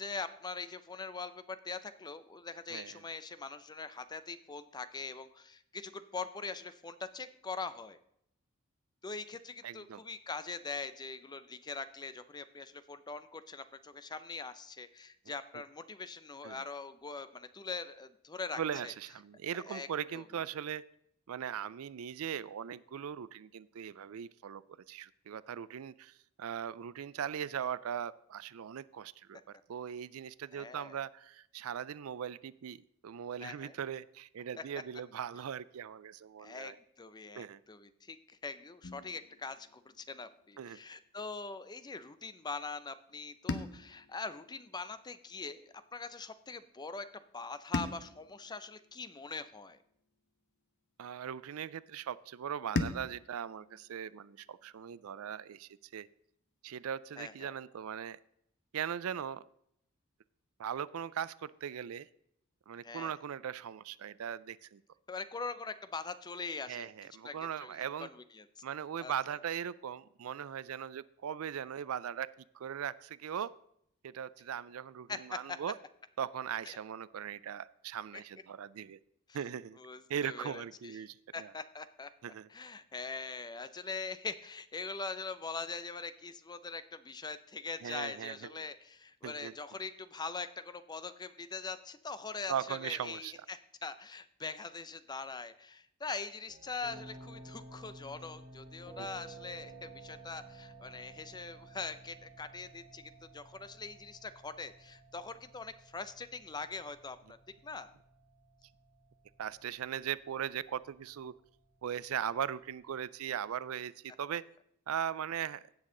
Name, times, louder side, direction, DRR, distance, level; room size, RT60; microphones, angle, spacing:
voice 1, 0.0-8.0 9.0-18.9 19.7-19.9 20.1-20.2 30.5-31.0 33.4-33.7 36.4-47.1 47.3-49.8 57.2-57.5 62.8-63.1 65.1-66.9 67.2-68.4 69.0-69.1 75.1-75.6 78.1-78.2 79.8-81.0 81.3-82.1 82.5-107.4 107.6-107.9, left 4 dB, 20° left, 13 dB, 0.5 m, -42 dB
voice 2, 2.7-3.0 9.6-10.0 16.4-16.6 18.6-20.8 21.3-24.6 24.9-36.8 37.4-37.6 40.6-40.8 51.0-56.1 56.6-58.2 58.7-59.4 60.6-62.1 62.7-64.8 66.7-68.1 68.6-72.3 72.5-73.5 74.0-75.8 76.2-79.0 79.3-79.8 80.1-81.5 82.2-82.5 87.8-88.7 89.2-89.6 92.5-93.3 99.0-99.1 109.4-111.3 111.8-114.4 114.9-115.6, right 8 dB, 75° right, 19 dB, 0.4 m, -39 dB
sound 1, 38.8-41.0 43.5-45.8 47.7-50.2 52.7-55.3, left 2 dB, 55° left, 0.9 m, -42 dB
sound 2, 96.5-113.0, right 2 dB, 20° right, 2.0 m, -54 dB
16.5 x 6.5 x 3.8 m, 0.72 s
head